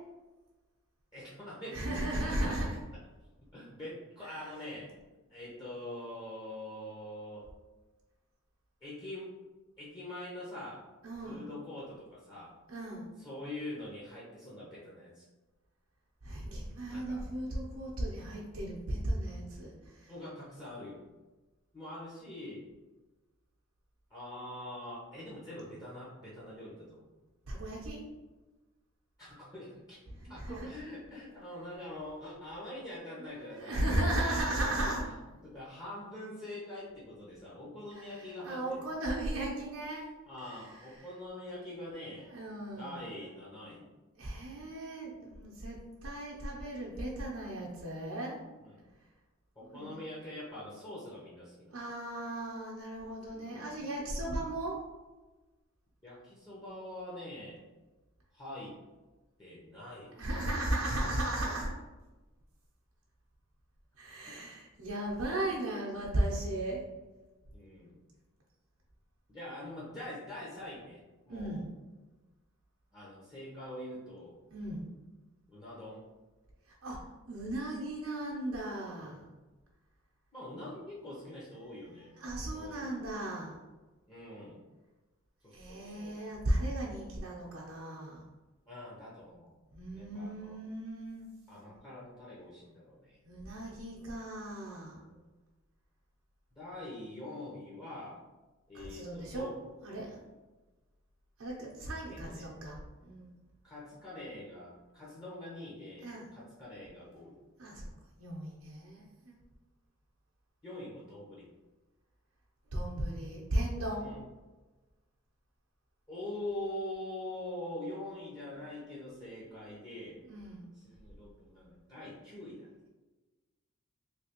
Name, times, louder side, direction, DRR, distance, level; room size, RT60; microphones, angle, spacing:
voice 1, 1.1-2.8 3.5-4.9 5.3-7.4 8.8-9.3 9.8-10.8 11.2-12.5 13.2-15.3 16.9-17.2 20.1-21.1 21.7-22.7 24.1-27.1 29.2-33.8 34.2-35.0 35.4-38.8 40.3-42.3 42.7-43.9 48.6-48.9 49.6-51.8 53.3-53.9 56.0-57.6 58.3-58.8 59.4-60.1 64.2-64.6 67.5-68.0 69.3-71.6 72.9-74.4 75.5-76.0 79.0-79.3 80.3-82.1 82.5-83.0 84.1-84.6 85.4-86.2 88.7-89.5 89.9-90.6 91.5-93.2 94.9-95.2 96.6-98.2 98.7-99.6 102.1-102.5 103.6-107.4 110.6-111.5 114.0-114.2 116.1-120.2 120.7-122.7, left 1 dB, 20° left, -7 dB, 0.7 m, -44 dB
voice 2, 1.7-2.8 4.2-4.4 11.0-11.5 12.7-13.1 16.2-20.1 27.5-28.0 30.3-30.7 33.2-35.0 38.0-40.1 40.4-40.5 41.0-41.1 42.2-43.3 44.2-48.4 49.7-49.9 51.7-54.8 60.1-61.7 64.0-66.8 71.3-71.6 74.5-74.9 76.8-77.0 77.3-79.3 82.2-83.6 85.5-88.2 89.7-91.3 93.2-95.0 98.7-99.5 99.8-100.2 101.4-103.3 106.0-106.3 107.6-107.8 108.2-109.4 112.7-114.1 120.3-120.8, right 1 dB, 70° right, -4 dB, 0.7 m, -36 dB
3.3 x 2.8 x 2.9 m, 1.2 s
head